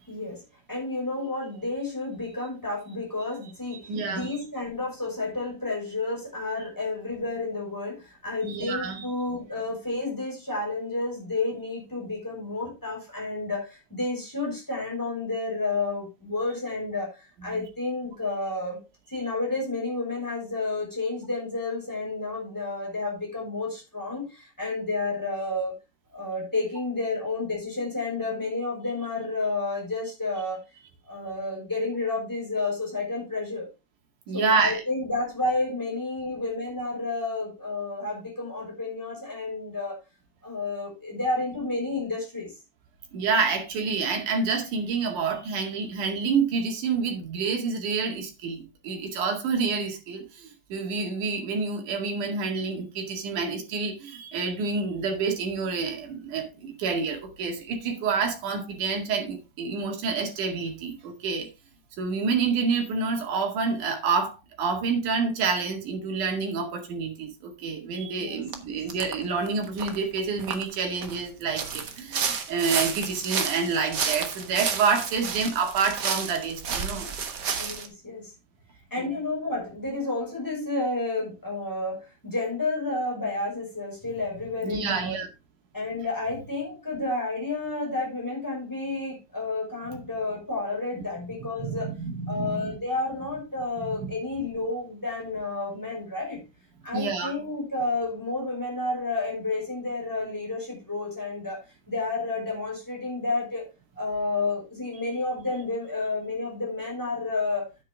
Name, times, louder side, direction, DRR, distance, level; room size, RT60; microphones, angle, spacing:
voice 1, 0.1-0.4 0.7-18.8 19.1-25.7 26.1-30.6 31.1-33.7 34.3-40.0 40.4-42.5 68.1-68.8 77.6-78.3 78.9-85.2 85.7-91.9 92.3-96.4 96.8-101.6 101.9-103.6 104.0-107.7, left 3 dB, 5° left, -3 dB, 5.8 m, -31 dB
voice 2, 3.8-4.4 8.4-9.1 34.3-34.8 43.1-61.5 62.0-77.1 79.0-79.2 84.6-85.3 91.6-92.8 94.0-94.1 96.9-97.3, right 5 dB, 90° right, 3 dB, 3.6 m, -28 dB
sound 1, 68.5-68.6 68.9-69.1 69.5-71.2 71.6-77.9, right 6 dB, 50° right, 1.4 m, -31 dB
9.8 x 9.1 x 3.5 m, 0.27 s
omnidirectional pair, 3.4 m